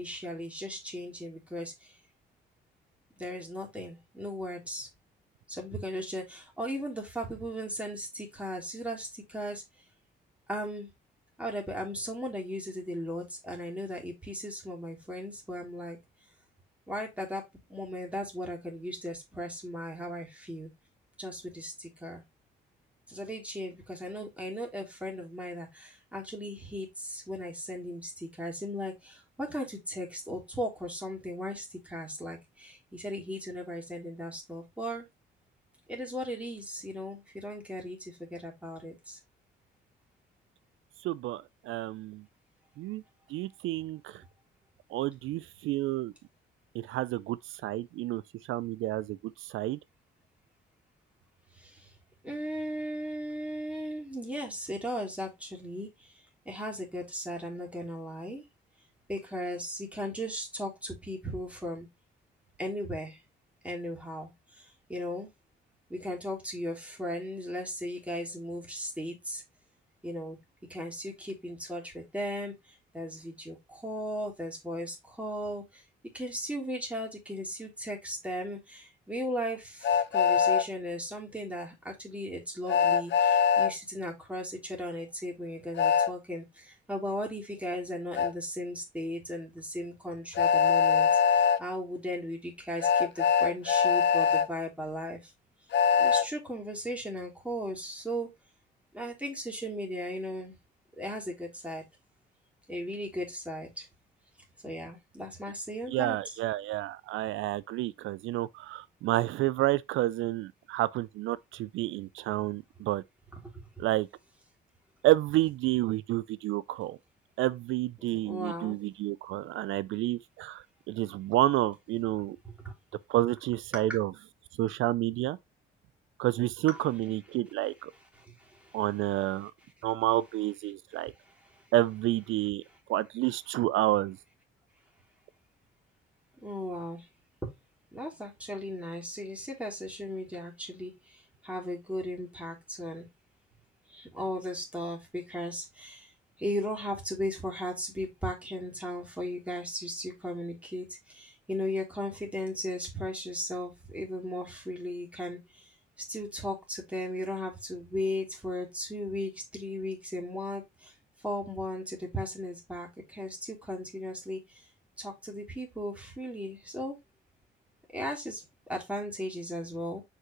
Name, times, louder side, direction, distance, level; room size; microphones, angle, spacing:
voice 1, 0.0-1.9 3.2-4.9 5.5-9.6 10.5-10.9 11.4-16.0 16.9-17.4 17.7-20.7 21.2-22.2 23.1-35.0 35.9-39.2 51.5-51.9 52.2-56.1 56.4-58.4 59.1-61.9 62.6-63.2 63.6-65.3 65.9-69.4 70.0-70.4 70.6-75.8 76.1-95.3 96.0-98.3 98.9-100.6 101.0-101.8 102.7-103.9 104.6-106.2 113.5-113.6 118.1-118.8 122.6-122.7 123.7-123.9 126.7-126.8 128.2-128.8 136.4-137.1 137.4-137.5 137.9-143.1 143.9-146.1 146.4-155.7 156.1-160.9 161.2-164.7 165.0-167.0 167.9-170.0, equal, 5° right, 3.4 m, -37 dB
voice 2, 41.0-42.2 42.8-43.0 43.3-44.2 44.9-46.1 46.7-48.2 48.5-49.8 105.9-113.0 113.8-114.1 115.0-117.0 117.4-122.4 123.1-124.1 124.6-125.4 126.2-127.9 128.7-129.5 129.8-131.1 131.7-132.6 132.9-134.2, right 16 dB, 85° right, 0.4 m, -29 dB
Train, 79.8-80.6 82.7-83.7 85.8-86.1 88.2-88.3 90.4-91.6 92.8-94.5 95.7-96.2, left 7 dB, 65° left, 1.0 m, -23 dB
5.9 x 5.5 x 3.0 m
cardioid pair, 90°, 20 cm